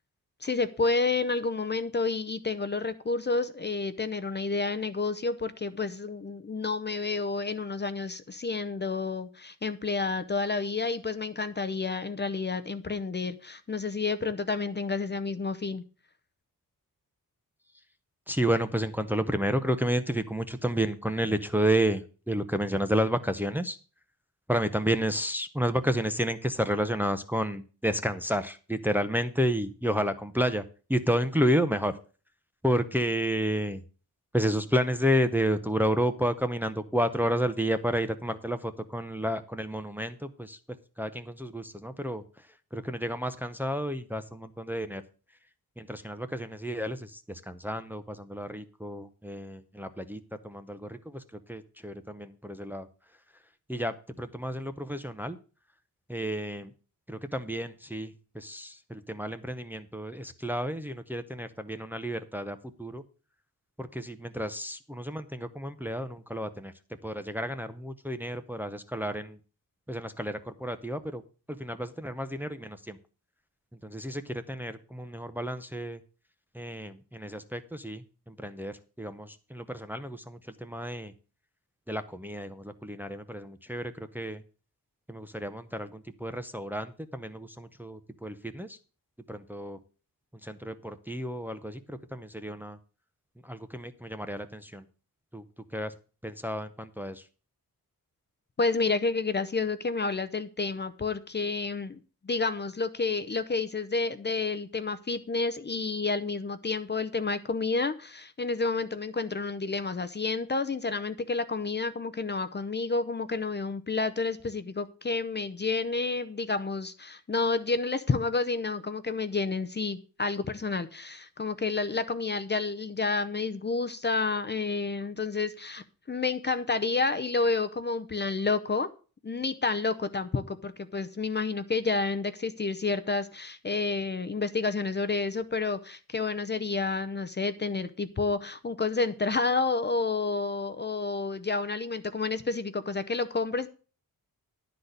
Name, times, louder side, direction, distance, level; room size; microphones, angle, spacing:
voice 1, 0.4-15.8 98.6-102.0 102.2-128.9 129.2-143.7, left 4 dB, 30° left, 0.7 m, -30 dB
voice 2, 18.3-22.0 22.3-23.8 24.5-30.6 30.9-31.9 32.6-33.8 34.3-40.6 41.0-42.2 42.7-45.0 45.8-51.2 51.5-52.9 53.7-55.4 56.1-56.7 57.1-63.0 63.8-66.7 67.0-69.4 69.9-71.2 71.6-73.0 73.8-76.0 76.5-81.1 81.9-84.4 85.1-88.8 89.3-89.8 90.4-92.8 93.4-94.8 95.3-95.4 95.7-95.9 96.2-97.2, equal, 5° right, 0.7 m, -31 dB
11.5 x 4.1 x 7.9 m
wide cardioid pair, 110°, 36 cm